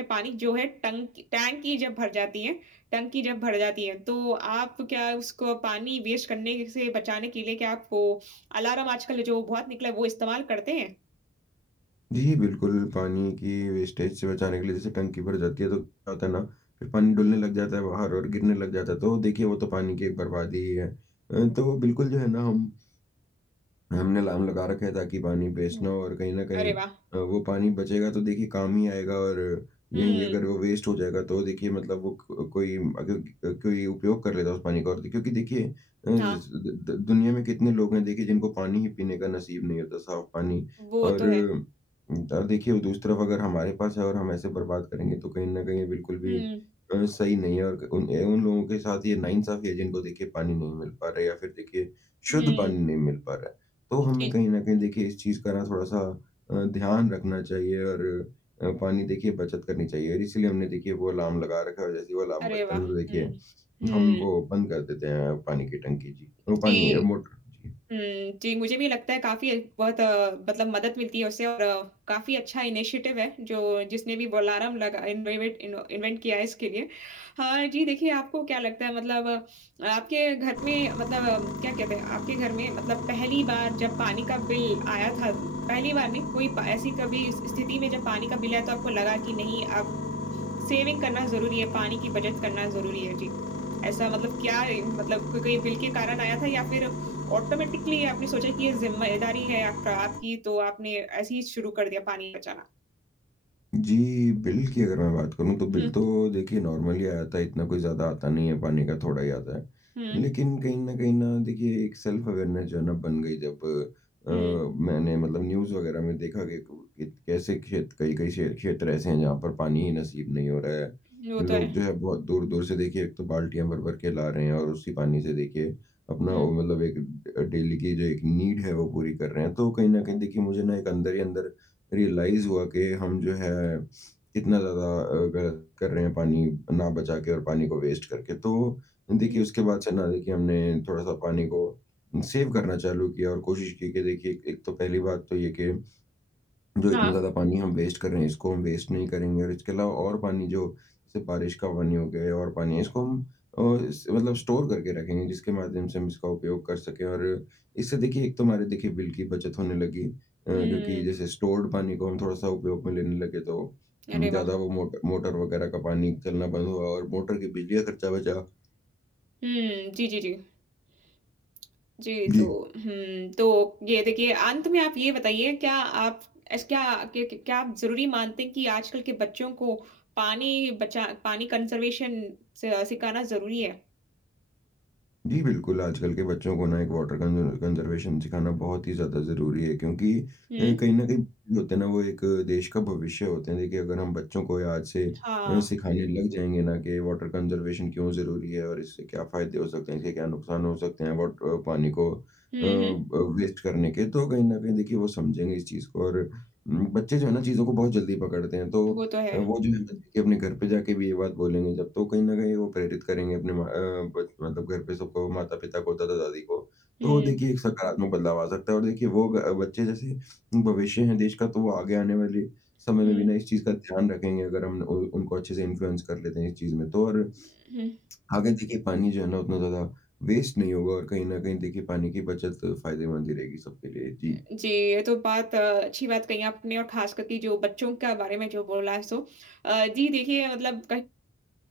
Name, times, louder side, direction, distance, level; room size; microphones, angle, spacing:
voice 1, 0.0-10.9 25.7-25.9 26.5-26.9 29.9-30.4 36.2-36.4 40.8-41.5 46.3-46.6 52.3-52.7 54.0-54.3 62.4-63.4 63.8-64.3 66.5-67.0 67.9-89.9 90.7-93.3 93.8-102.6 105.7-105.9 110.0-110.2 114.3-114.6 121.1-121.7 126.3-126.5 139.2-139.4 146.9-147.1 160.5-161.1 164.1-164.5 169.4-170.4 172.0-183.8 190.5-190.8 195.2-195.7 202.5-203.0 208.9-209.4 217.0-217.4 223.0-223.3 227.7-227.9 234.5-241.0, right 3 dB, 40° right, 0.5 m, -28 dB
voice 2, 12.1-16.5 16.8-20.9 21.3-22.7 23.9-26.8 27.1-29.6 29.9-35.7 36.0-40.6 41.0-41.6 42.1-46.4 46.9-51.9 52.2-53.5 53.9-56.2 56.5-58.3 58.6-63.3 63.8-66.1 66.5-67.2 103.7-109.7 110.1-113.9 114.2-120.9 121.4-125.7 126.1-131.5 131.9-138.7 139.1-141.7 142.1-145.8 146.8-150.7 151.1-153.2 153.6-157.4 157.8-160.1 160.5-163.7 164.1-168.4 172.3-172.5 185.2-190.2 190.6-191.2 191.5-195.2 195.5-202.2 202.6-209.0 209.3-216.6 217.0-222.5 222.9-227.5 228.3-229.9 230.2-234.4, left 2 dB, 15° left, 0.5 m, -27 dB
sound 1, 80.5-100.2, left 1 dB, 70° left, 0.7 m, -33 dB
3.4 x 2.3 x 2.4 m
head